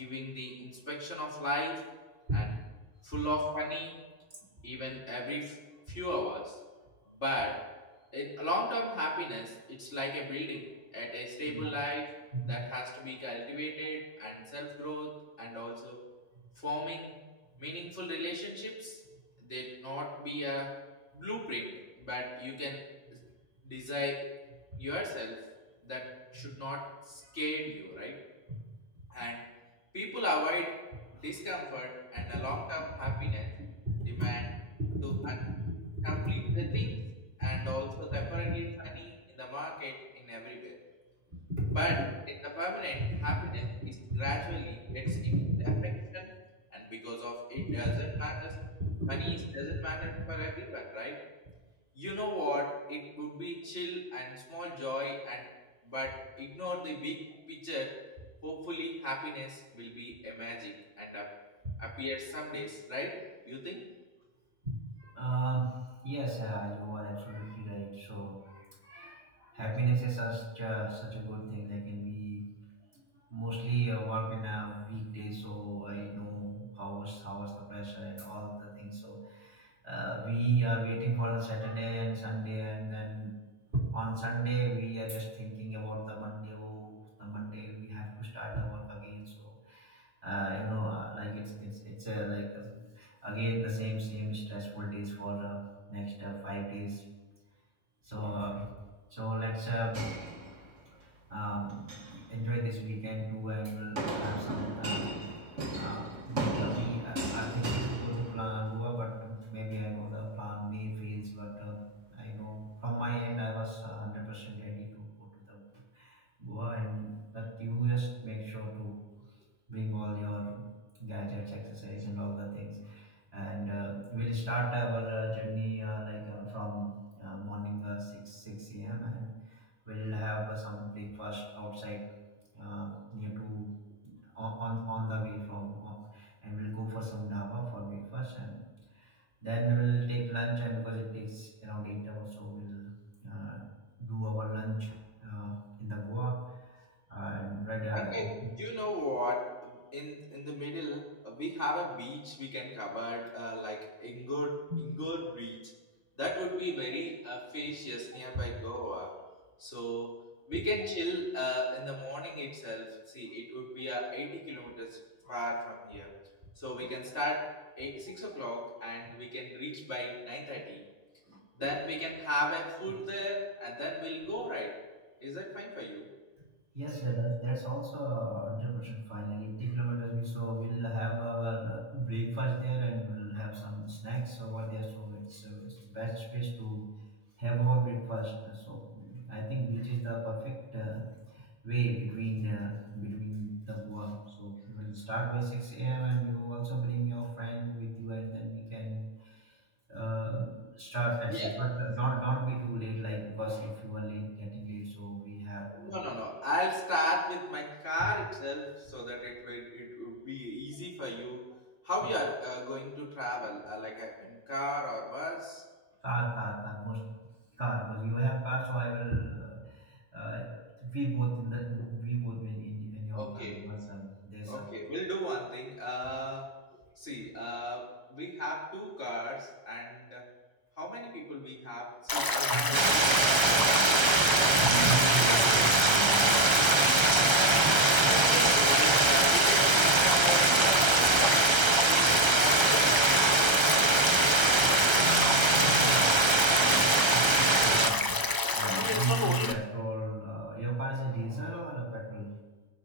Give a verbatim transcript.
giving the inspection of life and full of funny even every f- few hours. But in long-term happiness, it's like a building at a stable life that has to be cultivated and self-growth and also forming meaningful relationships. They not be a blueprint, but you can design yourself that should not scare you, right? And people avoid discomfort and a long-term happiness demand to un- complete the things and also temporarily funny in the market in everywhere. But in the permanent happiness is gradually gets into the affection, and because of it doesn't matter, money is doesn't matter for everyone, right? You know what? It would be chill and small joy, and but ignore the big picture. Hopefully, happiness will be a magic and up, appear some days, right? You think? Um, yes, uh, you are absolutely right. So happiness is such a, such a good thing. Like we mostly uh, work in a weekday, so I know how was how was the pressure and all the things. So uh, we are waiting for the Saturday and Sunday, and then on Sunday we are just thinking about the Monday. Oh, the Monday we have to start the work again. So uh, you know, uh, like it's it's it's uh, like uh, again the same same stressful days for uh, next uh, five days. So uh, so let's um, um, enjoy this weekend too, and we'll have some uh, uh, we, uh, we uh, are thinking to go to plan Goa, but um, maybe I know the plan may fails, but uh, I know from my end I was uh, one hundred percent ready to go to the Goa. And but you just make sure to bring all your gadgets, exercise, and all the things. And uh, we'll start our uh, journey uh, like uh, from uh, morning uh, six six a m and we'll have uh, some breakfast outside uh, near to on on on the way from uh, and we'll go for some dhaba for breakfast, and then we'll take lunch, and because it takes around eight hours, so we'll uh, do our lunch uh, in the Goa. And right uh, Okay, you know what? In in the middle, uh, we have a beach we can cover, uh, like Ingor Ingor Beach. That would be very uh, spacious nearby Goa. So we can chill uh, in the morning itself. See, it would be uh, eighty kilometers far from here. So we can start eight, six o'clock and we can reach by nine thirty. Then we can have a food there and then we'll go, right? Is that fine for you? Yes, uh, that's, that's also one hundred percent fine. Like eighty kilometers, we so we'll have our uh, breakfast there, and we'll have some snacks over there. So it's uh, it's the best place to have our breakfast. Uh, So mm, I think beach is the perfect uh, way between uh, between the Goa. So we'll start by six a m and you also bring your friend with you, and then we can uh, start at six. But uh, don't don't be too late, like because if you are late, getting late, so we have to. No, no, no. I'll start with my car itself so that it will it would be easy for you. How you are uh, going to travel? Uh, like uh, in car or bus? Car, car, car, most car, because you have car, so I will. Uh, uh, we both in the we both in in, in your car, Okay, because um, there's a okay. We'll do one thing. Uh, see, uh, we have two cars, and uh, how many people we have? See, I have a okay. So we uh, we can reach somewhere near uh, Ingor Beach uh, okay. no need petrol. Uh, your car is a diesel or a petrol?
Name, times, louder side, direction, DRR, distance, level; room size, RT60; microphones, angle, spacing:
voice 1, 0.0-1.9 2.3-2.5 3.0-4.0 4.6-5.6 5.9-6.5 7.1-7.7 8.1-12.2 12.5-16.0 16.6-17.1 17.6-19.0 19.4-20.8 21.1-22.8 23.1-23.2 23.6-24.3 24.8-25.5 25.8-28.2 29.1-29.5 29.9-30.8 31.1-33.5 34.1-34.4 35.0-35.3 36.0-36.9 37.4-40.8 41.7-42.0 42.4-45.1 45.6-45.7 46.1-46.3 46.7-48.5 49.1-51.2 51.9-55.5 55.8-58.0 58.4-61.3 61.8-63.8 147.9-148.3 148.6-155.7 156.2-159.2 159.6-160.1 160.5-165.0 165.3-166.1 166.6-167.5 167.8-170.8 171.6-174.8 175.2-176.1 201.3-201.5 205.7-211.4 211.8-215.6 223.1-223.6 224.5-226.6 227.0-230.3 230.8-234.0 235.4-235.6 238.1-241.5 241.9-245.3, left 1 dB, 65° left, -6 dB, 4.4 m, -37 dB
voice 2, 33.9-34.3 34.8-36.3 36.6-36.9 37.5-37.6 38.1-38.5 41.5-41.8 43.2-43.3 44.1-44.4 45.0-45.8 48.8-49.3 61.6-61.7 64.6-72.4 72.9-73.0 73.3-83.3 83.7-95.6 95.9-97.0 98.0-98.7 99.1-100.0 100.9-101.0 101.3-105.1 105.8-111.8 112.1-115.6 115.9-119.0 119.7-120.6 121.0-132.0 132.5-133.7 134.0-138.6 138.9-139.1 139.4-142.9 143.2-143.7 144.0-146.8 147.1-148.3 154.7-154.8 165.2-165.5 166.8-166.9 171.3-171.4 176.7-186.8 187.4-199.6 199.9-205.9 216.0-217.0 217.6-224.6 227.2-227.3 232.4-232.8 234.6-237.2 245.0-252.3, right 2 dB, 55° right, -5 dB, 4.5 m, -35 dB
sound 1, 99.9-101.0 101.7-102.2 104.0-108.8, right 1 dB, 75° right, 2.2 m, -36 dB
Stream, 232.1-249.5, left 3 dB, 25° left, 0.5 m, -29 dB
sound 2, 232.7-247.9, right 3 dB, 30° right, 0.7 m, -24 dB
23.5 x 9.9 x 3.0 m, 1.3 s
omnidirectional pair, 1.3 m